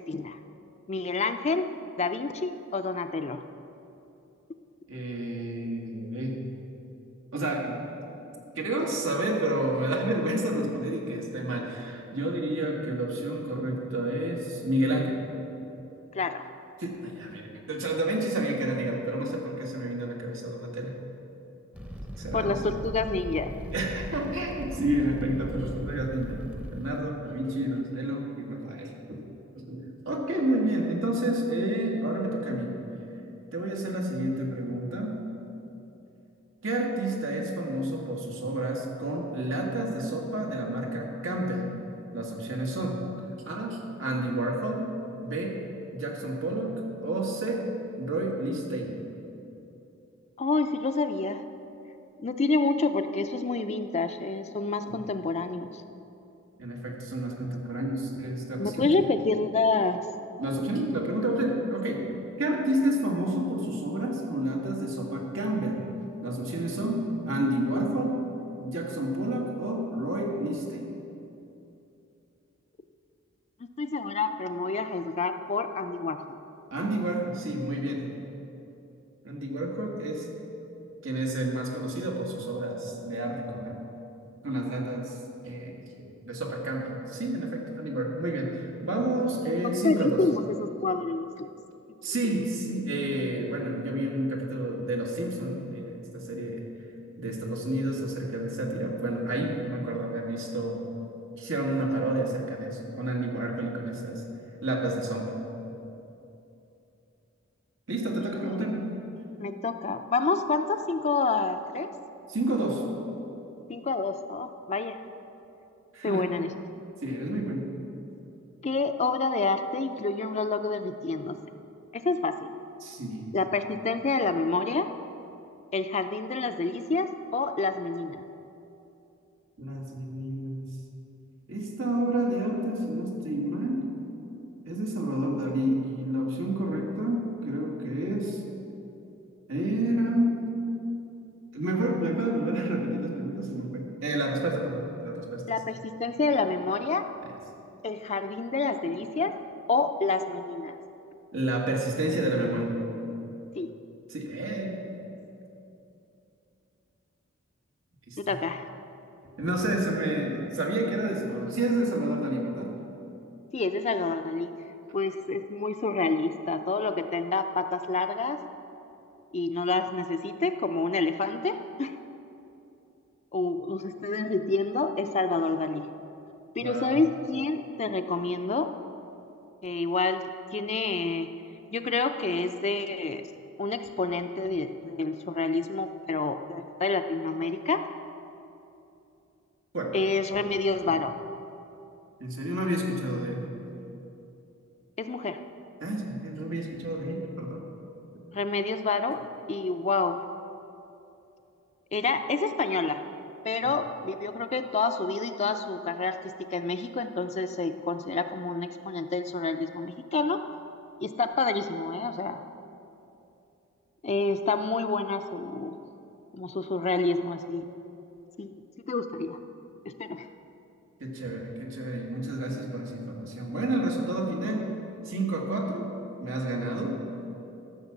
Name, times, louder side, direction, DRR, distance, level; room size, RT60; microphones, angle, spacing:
voice 1, 0.1-0.4 0.9-1.7 2.0-3.4 16.1-16.5 22.3-23.5 50.4-51.4 52.2-55.7 58.6-60.0 73.8-76.4 89.6-91.5 92.3-92.4 108.2-108.6 109.4-111.9 113.7-115.0 116.0-116.5 118.6-121.4 121.9-122.5 123.3-124.9 125.7-128.2 145.5-147.1 147.8-149.4 149.7-150.7 153.6-153.7 158.2-158.6 163.5-164.5 164.9-168.4 169.3-171.9 173.3-175.9 176.6-178.7 179.6-180.3 180.5-181.3 181.7-183.2 183.6-187.9 189.9-191.2 195.0-195.4 198.3-199.2 199.5-200.2 201.9-203.0 203.4-206.2 206.5-210.4 211.0-212.4 214.0-215.8 216.3-217.7 218.4-218.6 218.9-219.4 219.9-220.3, left 3 dB, 35° left, 9 dB, 0.4 m, -28 dB
voice 2, 4.9-6.4 7.3-7.8 8.5-15.2 16.8-20.9 22.2-22.8 23.7-26.4 26.7-29.2 29.5-32.8 33.5-35.2 36.6-41.7 42.1-43.0 43.4-44.9 45.2-45.6 45.9-47.7 48.0-49.0 54.9-55.0 56.6-58.9 60.4-62.0 62.4-65.8 66.2-68.2 68.6-70.9 76.7-78.1 79.2-80.3 81.0-83.8 84.4-85.1 85.4-90.2 92.0-96.6 97.2-100.8 101.4-104.2 104.6-105.3 107.9-108.9 112.3-112.8 115.9-116.3 117.0-117.7 122.8-123.2 129.6-130.7 131.5-133.9 134.6-138.4 139.5-140.4 141.5-145.4 151.3-152.7 154.1-154.8 158.1-158.4 159.4-162.7 176.6-177.0 189.7-189.9 192.2-193.4 195.8-197.7 221.0-224.7 225.0-225.9 226.2-227.0, right 1 dB, 90° right, 0 dB, 1.8 m, -30 dB
Fire, 21.7-27.0, equal, 5° right, 0.7 m, -38 dB
13.5 x 6.0 x 7.2 m, 2.8 s
head